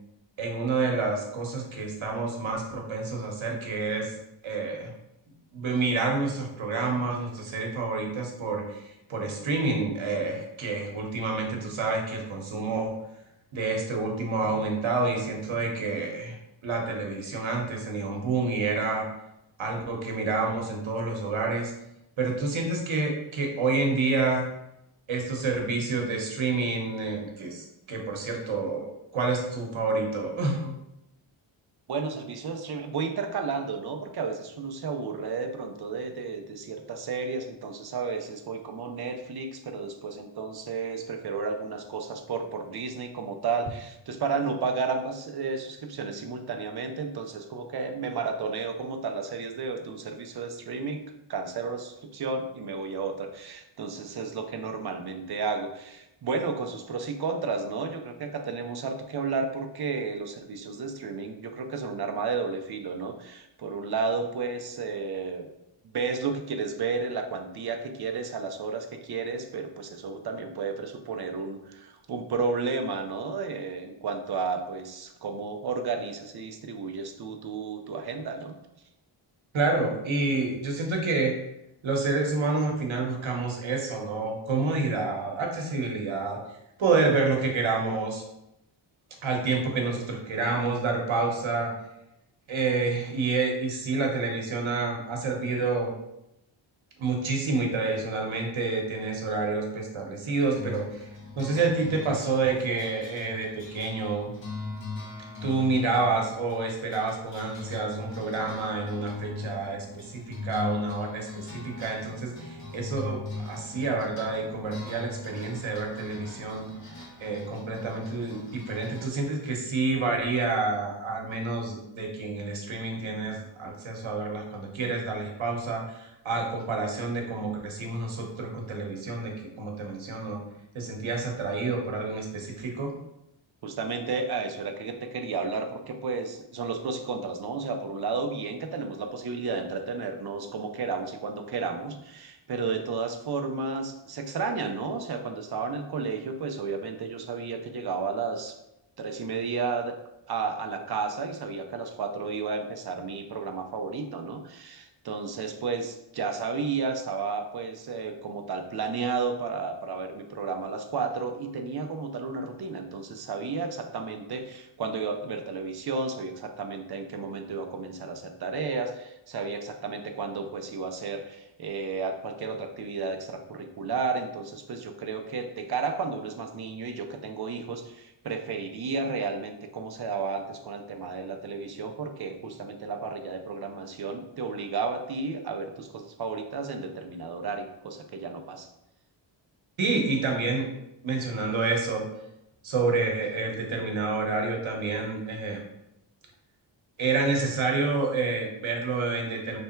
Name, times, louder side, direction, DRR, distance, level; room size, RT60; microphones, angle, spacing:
voice 1, 0.4-4.2 4.4-4.9 5.5-12.9 13.5-16.3 16.6-19.0 19.6-21.7 22.2-24.5 25.1-30.8 79.5-81.3 81.8-86.4 86.8-88.2 89.2-91.7 92.5-96.0 97.0-101.1 101.4-104.3 105.4-116.7 116.9-130.4 130.7-132.9 189.8-190.7 191.0-192.0 192.6-195.6 197.0-199.6, right 3 dB, 75° right, 1 dB, 1.1 m, -28 dB
voice 2, 31.9-51.0 51.3-65.5 65.9-78.6 133.6-148.6 149.0-150.0 150.3-188.7, right 4 dB, 55° right, 5 dB, 0.6 m, -32 dB
sound 1, 100.5-119.1, left 3 dB, 65° left, 1.2 m, -40 dB
3.4 x 3.4 x 4.4 m, 0.87 s
wide cardioid pair, 160°, 48 cm